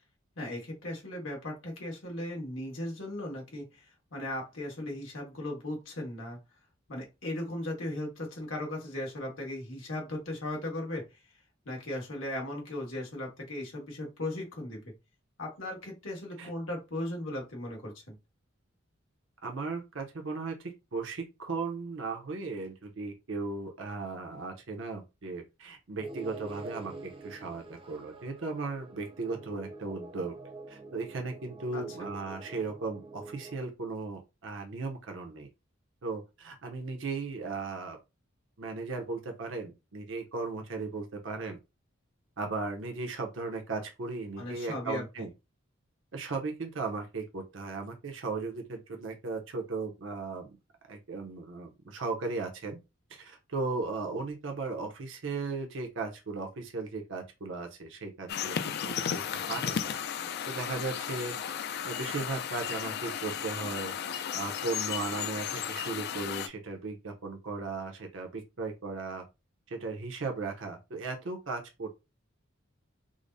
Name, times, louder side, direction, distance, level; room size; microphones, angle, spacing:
voice 1, 0.4-3.8 4.1-6.4 6.9-11.0 11.6-14.8 15.4-18.2 31.7-31.8 44.4-45.2, left 1 dB, 80° left, 1.5 m, -37 dB
voice 2, 19.4-30.3 30.7-35.5 36.0-38.0 38.6-41.6 42.4-45.3 46.1-50.5 50.9-52.8 53.1-59.2 59.5-60.0 60.3-63.9 64.3-69.2 69.7-71.9, right 3 dB, 70° right, 0.7 m, -36 dB
sound 1, 26.0-33.5, right 2 dB, 25° right, 0.5 m, -45 dB
sound 2, 58.3-66.5, left 8 dB, 55° left, 0.3 m, -34 dB
4.9 x 2.0 x 2.6 m
head